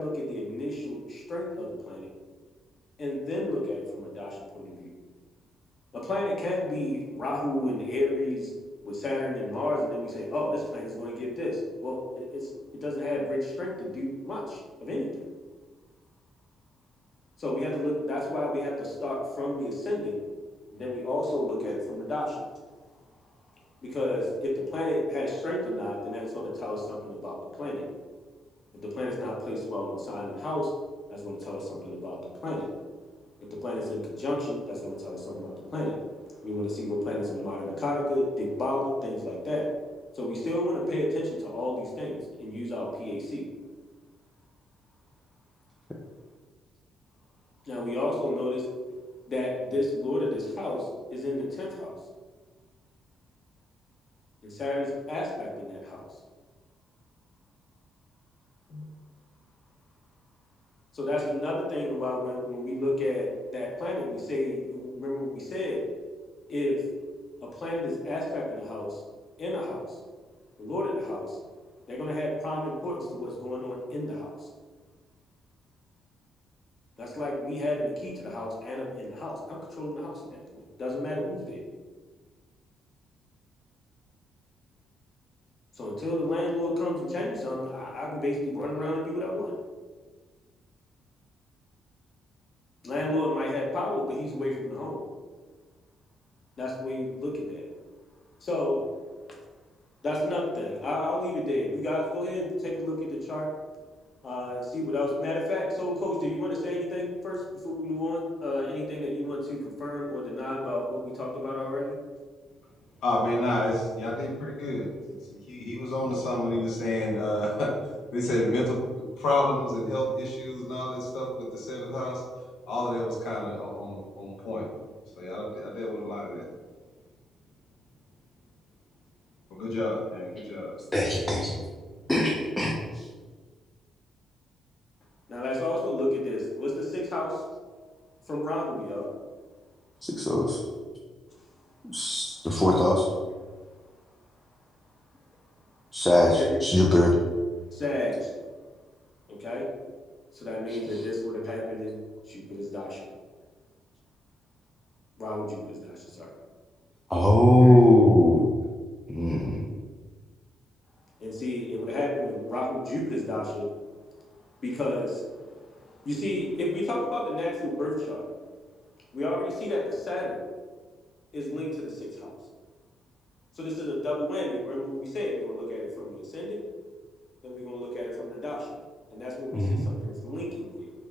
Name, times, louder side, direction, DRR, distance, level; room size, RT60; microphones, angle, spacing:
voice 1, 0.0-2.1 3.0-4.9 5.9-8.5 8.8-15.3 17.4-20.2 20.7-22.4 23.8-27.8 28.7-30.7 31.1-32.7 33.5-36.0 36.4-39.7 40.1-43.5 47.6-48.7 49.3-51.9 54.4-56.0 58.7-58.8 60.9-65.8 66.5-66.8 67.4-69.0 69.4-70.0 70.6-71.4 71.9-74.5 77.0-81.6 85.8-89.5 92.8-95.0 96.6-97.7 98.4-98.8 100.0-103.5 104.2-112.0 135.3-137.4 138.3-139.1 146.3-146.6 147.7-148.3 149.3-149.7 150.3-153.1 155.2-156.3 157.6-157.8 161.2-163.7 164.6-168.3 169.1-170.4 171.3-172.3 173.6-176.6 177.4-178.8 179.1-180.9, left 1 dB, 45° left, -2 dB, 0.9 m, -31 dB
voice 2, 113.0-114.9 115.5-117.7 118.1-121.3 121.5-122.2 122.7-124.6 125.2-126.5 129.6-130.7, left 1 dB, 80° left, -3 dB, 0.9 m, -29 dB
voice 3, 130.9-131.6 132.1-133.1 140.0-140.6 141.8-143.1 145.9-147.1 157.1-158.5 159.1-159.7 179.5-179.8, left 1 dB, 10° left, -3 dB, 0.5 m, -21 dB
3.4 x 2.1 x 3.5 m, 1.4 s
cardioid pair, 90°, 0 cm